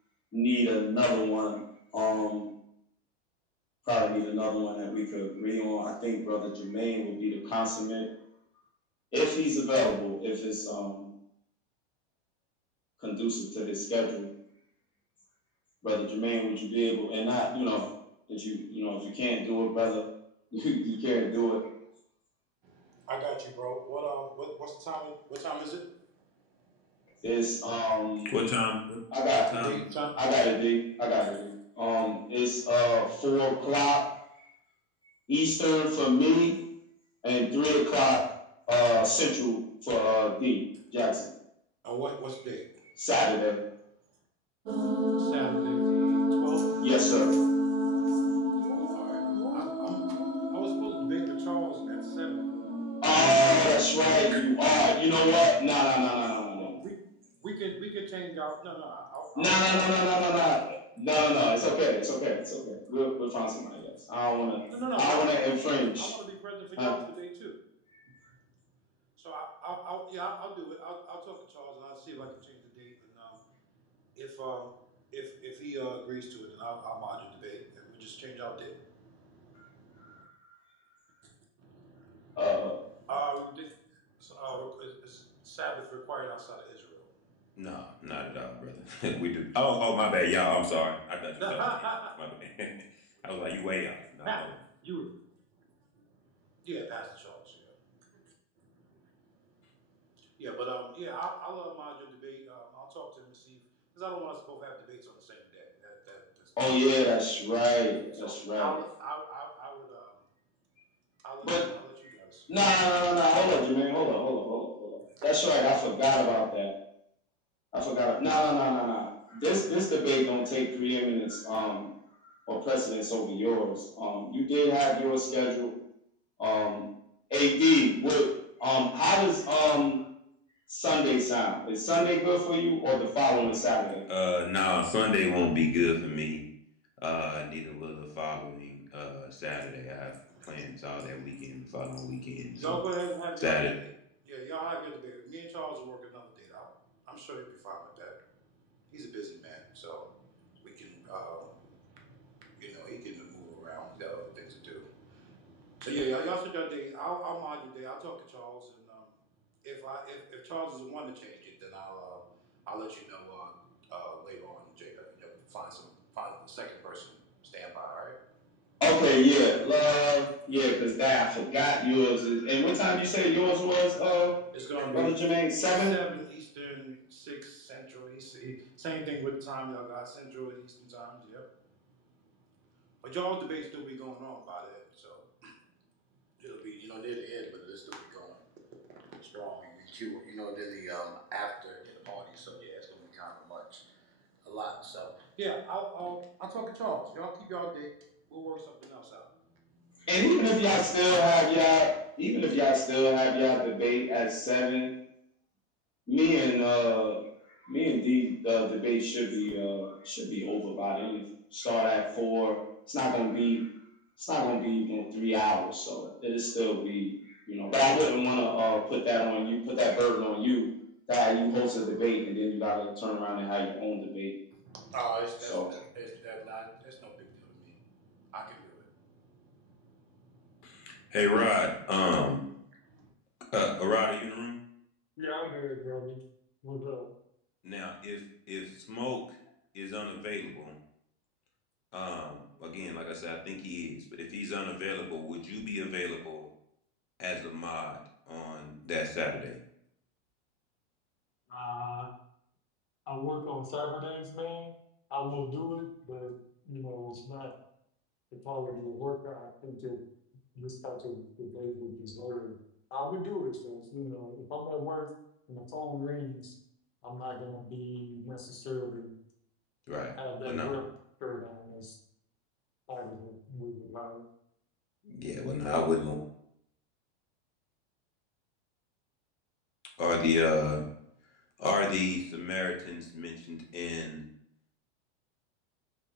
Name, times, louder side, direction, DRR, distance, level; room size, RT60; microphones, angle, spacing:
voice 1, 0.3-1.6 1.9-2.5 3.9-8.1 9.1-11.1 13.0-14.3 15.8-17.9 18.3-20.0 20.5-21.6 27.2-28.3 29.1-29.5 30.2-34.0 35.3-36.6 37.2-38.3 38.7-40.6 40.9-41.3 43.0-43.6 46.8-47.3 53.0-56.8 59.4-60.6 61.0-64.6 64.9-66.1 66.8-66.9 82.4-82.8 106.6-108.7 111.4-111.7 112.5-116.7 117.7-121.9 122.5-125.7 126.4-126.9 127.3-128.3 128.6-130.0 130.7-134.0 168.8-174.3 174.9-175.9 200.1-204.9 206.1-207.3 207.6-211.2 211.5-212.6 212.9-213.7 214.2-217.1 217.5-220.7 221.1-224.3 225.5-225.7, left 1 dB, 15° left, -4 dB, 0.7 m, -27 dB
voice 2, 22.6-25.8 29.5-30.1 31.2-31.3 41.8-42.6 45.2-46.6 48.9-49.2 49.5-50.0 50.5-52.5 53.2-53.8 54.3-54.4 56.6-56.9 57.4-59.8 60.1-60.5 64.7-65.7 66.0-67.5 69.2-73.3 74.2-74.7 75.1-79.2 81.2-81.3 81.6-82.4 83.0-83.8 84.2-87.0 91.4-92.1 93.4-93.8 94.2-94.4 94.8-95.0 96.6-97.7 100.4-103.6 104.0-106.4 107.9-110.1 111.2-112.4 112.9-113.0 115.2-115.3 140.3-140.5 141.0-141.7 142.1-143.8 144.3-146.7 147.1-148.1 148.9-150.3 150.6-159.1 159.6-162.2 162.7-163.5 163.9-168.1 174.5-175.1 175.7-181.4 183.0-185.6 186.4-188.4 189.2-194.0 194.4-197.9 198.3-199.3 199.9-200.1 224.6-228.9 229.8-229.9 230.4-231.1 232.9-233.1, right 4 dB, 45° right, 1 dB, 0.6 m, -40 dB
voice 3, 28.2-29.0 29.3-29.8 87.6-91.6 92.2-92.3 92.6-92.7 93.2-94.5 134.1-136.4 137.0-140.1 140.5-142.8 143.4-143.7 230.6-232.4 233.5-234.6 237.6-238.2 238.5-239.2 239.7-240.7 241.9-246.5 247.2-248.0 248.3-249.6 269.9-270.1 270.5-270.8 275.0-276.1 280.0-280.8 281.6-284.2, left 3 dB, 85° left, 2 dB, 0.8 m, -31 dB
Ethereal Voices, 44.7-56.1, left 1 dB, 85° right, 0.6 m, -30 dB
voice 4, 235.2-236.2 236.6-237.1 251.5-252.1 253.1-254.7 255.1-256.3 256.6-257.5 258.4-260.0 260.5-262.5 262.9-265.1 265.5-266.5 267.0-269.1 270.1-270.8 271.2-272.0 272.9-274.2, left 3 dB, 55° left, 1 dB, 0.7 m, -38 dB
2.5 x 2.0 x 2.7 m, 0.71 s
supercardioid pair, 140°, 34 cm